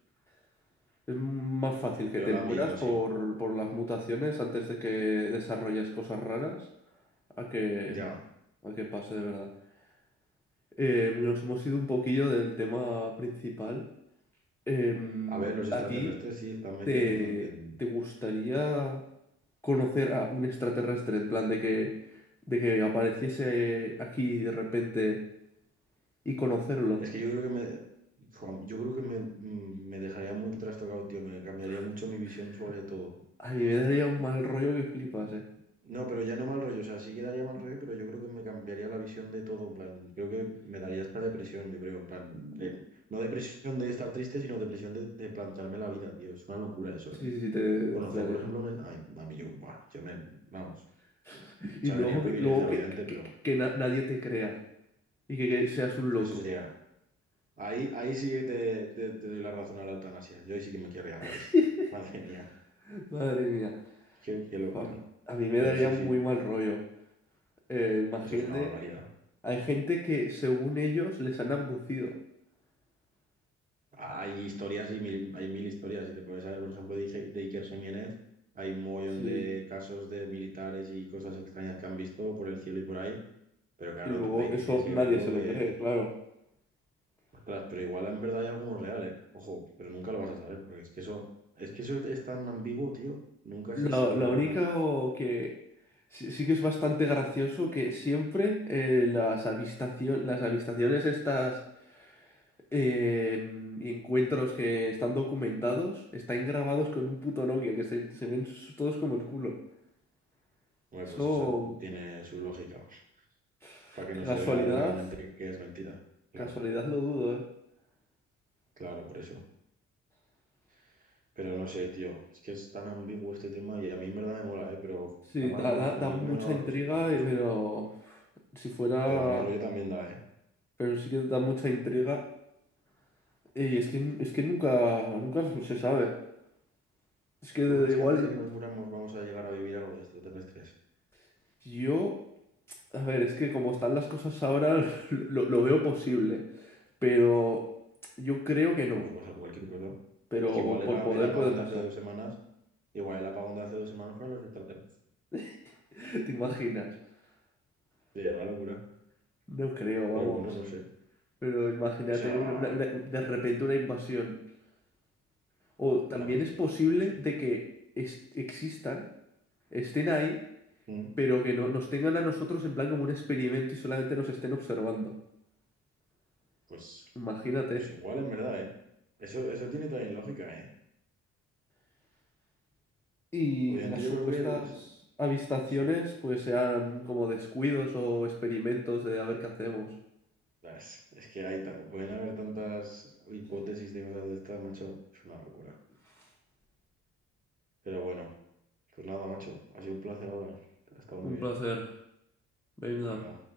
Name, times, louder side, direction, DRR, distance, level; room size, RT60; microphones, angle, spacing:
voice 1, 1.1-6.6 7.4-8.0 8.6-9.5 10.8-13.8 14.7-15.4 15.7-16.1 16.9-17.5 17.8-19.0 19.6-21.9 22.5-25.2 26.3-27.0 31.7-31.8 33.4-35.4 47.2-48.4 51.3-52.7 53.4-54.6 55.3-56.4 61.2-61.9 62.8-63.7 64.7-64.9 65.3-66.8 67.7-68.7 69.4-72.1 79.2-79.4 84.1-86.1 93.7-95.5 96.1-101.6 101.9-102.1 102.7-109.5 111.2-111.7 113.6-115.0 116.4-117.4 125.3-128.2 128.5-129.4 130.8-132.2 133.6-136.1 137.4-138.5 141.6-142.2 142.9-147.6 148.2-149.1 150.3-151.8 155.3-155.6 155.9-156.9 159.5-160.4 161.4-164.3 165.8-167.6 168.0-169.0 169.7-170.4 171.2-175.1 177.2-177.9 183.3-184.7 185.2-189.9 201.2-201.9 202.8-203.3, left 1 dB, 10° left, -1 dB, 0.4 m, -30 dB
voice 2, 2.2-3.0 7.9-8.2 15.3-17.8 27.0-27.9 28.2-33.1 35.8-42.8 43.1-47.2 47.9-50.7 51.3-51.4 51.8-53.3 56.2-56.7 57.6-61.5 61.9-62.5 64.2-65.0 65.6-66.1 68.2-69.1 74.0-78.1 78.5-83.2 83.8-85.7 87.5-91.3 91.6-93.2 93.4-94.6 110.9-111.5 111.8-113.0 113.9-116.0 116.3-116.5 118.8-119.4 121.4-125.1 125.4-127.1 129.1-130.2 137.7-140.7 148.9-149.9 150.5-152.3 152.9-154.8 156.4-156.6 158.1-158.8 160.1-160.9 162.1-162.7 166.1-167.0 170.9-171.1 176.7-177.0 177.7-178.7 179.2-180.7 183.7-184.8 185.8-185.9 190.6-195.7 197.8-198.3 199.0-200.6 200.9-201.5 203.1-203.4, right 1 dB, 30° right, 1 dB, 0.8 m, -37 dB
3.4 x 2.4 x 3.8 m, 0.78 s
cardioid pair, 90°, 30 cm